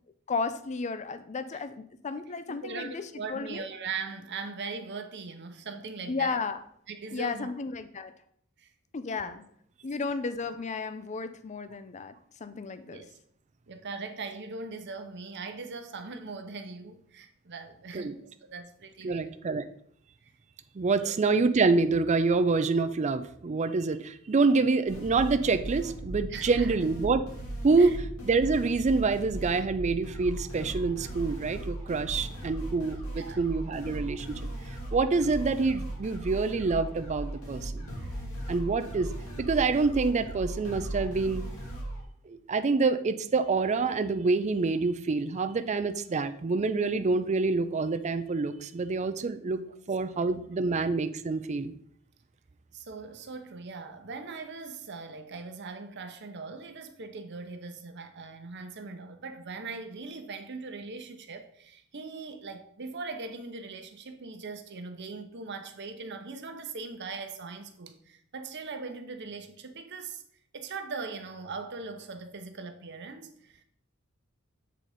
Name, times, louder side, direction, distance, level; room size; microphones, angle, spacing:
voice 1, 0.3-3.7 6.1-6.6 7.1-8.1 8.9-9.4 9.8-12.1 12.4-13.0, left 4 dB, 35° left, 0.5 m, -34 dB
voice 2, 2.5-6.4 6.9-7.5 8.6-8.7 9.0-9.3 12.9-13.2 13.7-19.3 20.2-20.3 21.0-21.2 26.3-26.8 27.8-27.9 33.2-33.4 38.0-38.2 52.7-70.2 70.5-73.6, right 4 dB, 55° right, 0.8 m, -40 dB
voice 3, 19.0-19.6 20.7-27.2 27.6-34.4 34.9-37.9 38.5-39.1 39.4-41.4 42.3-49.6 49.9-51.7, right 4 dB, 35° right, 0.4 m, -26 dB
sound 1, 24.9-42.0, right 1 dB, 85° left, 2.4 m, -38 dB
7.6 x 4.0 x 4.9 m
head